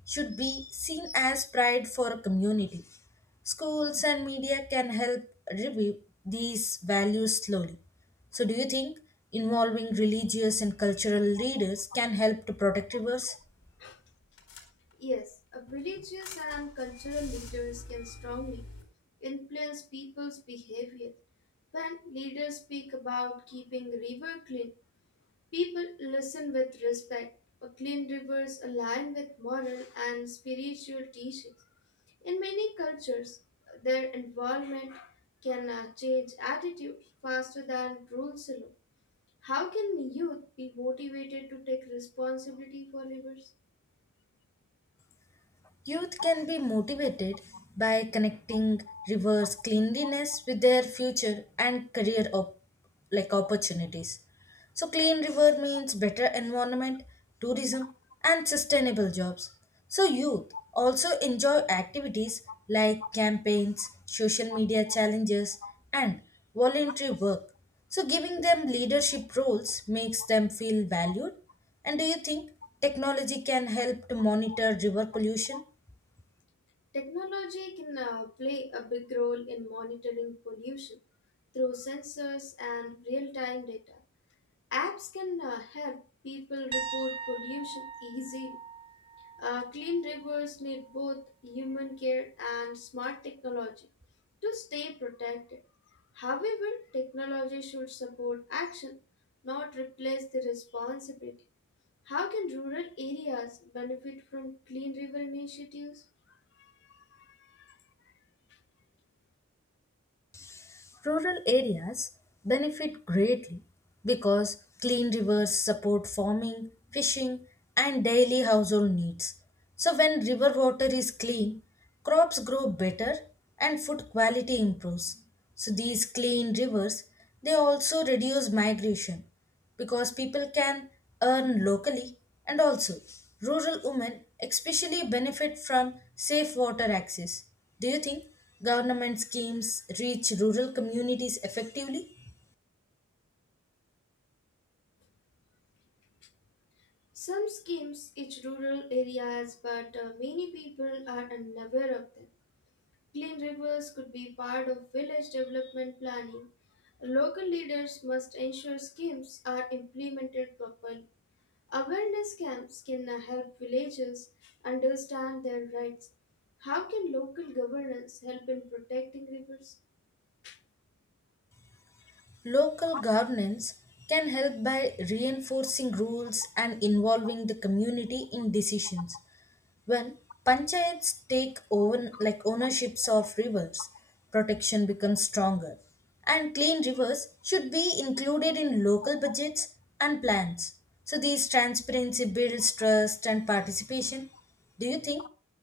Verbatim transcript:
should be seen as pride for a community. Schools and media can help review these values slowly. So, do you think involving religious and cultural leaders can help to protect rivers? Yes, a religious and cultural leaders can strongly influence people's behavior. When leaders speak about keeping river clean, people listen with respect. A clean rivers align with moral and spiritual teachings. In many cultures, their involvement can uh, change attitudes faster than rules alone. How can youth be motivated to take responsibility for rivers? Youth can be motivated by connecting rivers cleanliness with their future and career op- like opportunities. So clean river means better environment, tourism and sustainable jobs. So youth also enjoy activities like campaigns, social media challenges and voluntary work. So giving them leadership roles makes them feel valued. And do you think technology can help to monitor river pollution? Technology can uh, play a big role in monitoring pollution through sensors and real time data. Apps can uh, help people report pollution easily. Uh, clean rivers need both human care and smart technology to stay protected. However, technology should support action, not replace the responsibility. How can rural areas benefit from clean river initiatives? Rural areas benefit greatly because clean rivers support farming, fishing, and daily household needs. So, when river water is clean, crops grow better and food quality improves. So, these clean rivers they also reduce migration because people can earn locally and also rural women especially benefit from safe water access. Do you think government schemes reach rural communities effectively? Some schemes reach rural areas, but uh, many people are unaware of them. Clean rivers could be part of village development planning. Local leaders must ensure schemes are implemented properly. Awareness camps can uh, help villagers understand their rights. How can local governance help in protecting rivers? Local governance can help by reinforcing rules and involving the community in decisions. When panchayats take own, like ownerships of rivers, protection becomes stronger. And clean rivers should be included in local budgets and plans. So these transparency builds trust and participation. Do you think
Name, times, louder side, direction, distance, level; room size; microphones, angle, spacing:
voice 1, 0.1-2.9 3.5-6.0 6.2-7.8 8.3-9.0 9.3-13.4 45.9-52.5 53.1-54.2 54.5-57.0 57.4-57.9 58.2-59.5 59.9-60.5 60.7-62.4 62.7-65.6 65.9-66.2 66.5-67.4 67.9-71.3 71.8-72.5 72.8-75.6 110.3-112.1 112.4-113.7 114.0-114.6 114.8-117.4 117.8-119.3 119.8-121.6 122.0-123.2 123.6-125.2 125.6-127.0 127.4-129.3 129.8-130.9 131.2-132.1 132.5-137.4 137.8-138.2 138.6-142.0 172.4-173.7 174.1-179.2 179.9-180.2 180.5-183.9 184.3-185.8 186.3-189.7 190.0-190.7 191.1-194.3 194.8-195.2, left 2 dB, 15° left, 0.6 m, -28 dB
sound 1, 13.4-13.6 13.9-14.0 14.4-15.2 15.7-18.8, left 2 dB, 85° left, 4.4 m, -46 dB
voice 2, 15.0-18.7 19.2-21.2 21.7-24.7 25.5-27.3 27.6-31.5 32.2-33.4 33.7-35.1 35.4-38.7 39.4-43.5 46.2-46.3 48.5-48.6 48.9-49.1 50.0-50.2 64.5-64.6 64.9-65.0 65.6-65.7 71.0-71.1 74.4-74.6 75.5-75.6 76.9-81.0 81.5-84.0 84.7-88.6 89.4-93.9 94.4-95.6 96.2-99.0 99.4-101.4 102.1-106.0 106.6-107.8 147.2-152.3 153.1-156.5 157.0-161.1 161.7-166.0 166.6-169.8 170.4-170.6 172.9-173.0 177.2-177.3 178.4-178.5 182.1-182.2 189.2-189.3 195.2-195.3, left 3 dB, 55° left, 0.7 m, -35 dB
sound 2, 86.7-90.5 90.8-91.1 94.0-94.1, right 6 dB, 25° right, 0.8 m, -41 dB
20.5 x 13.5 x 2.4 m
head